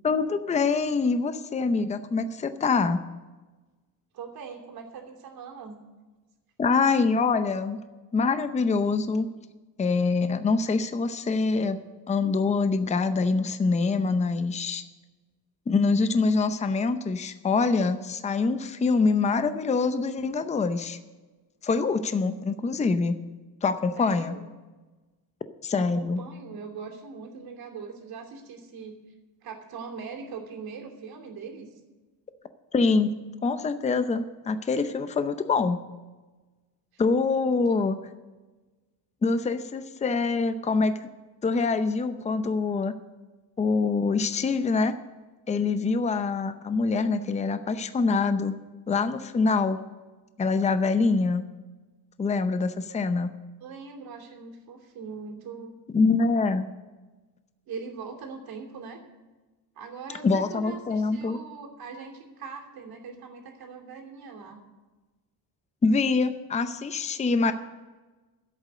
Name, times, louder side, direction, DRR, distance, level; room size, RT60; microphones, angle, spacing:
voice 1, 0.0-3.0 6.6-7.8 8.1-9.3 9.8-11.8 12.1-14.8 15.7-21.0 21.6-23.2 23.6-24.4 25.6-26.2 32.7-33.1 33.4-35.8 37.0-38.0 39.2-41.1 41.4-42.9 43.6-45.0 45.5-48.5 48.9-49.8 50.4-51.5 52.2-53.3 55.9-56.7 60.2-61.4 65.8-67.5, left 4 dB, 15° left, 10 dB, 0.7 m, -25 dB
voice 2, 4.1-5.8 23.9-24.5 25.7-29.0 29.4-31.7 36.9-37.0 53.6-55.8 57.7-59.0 59.8-64.6, right 5 dB, 65° right, 2 dB, 2.9 m, -41 dB
11.5 x 8.4 x 9.2 m, 1.2 s
cardioid pair, 125°, 39 cm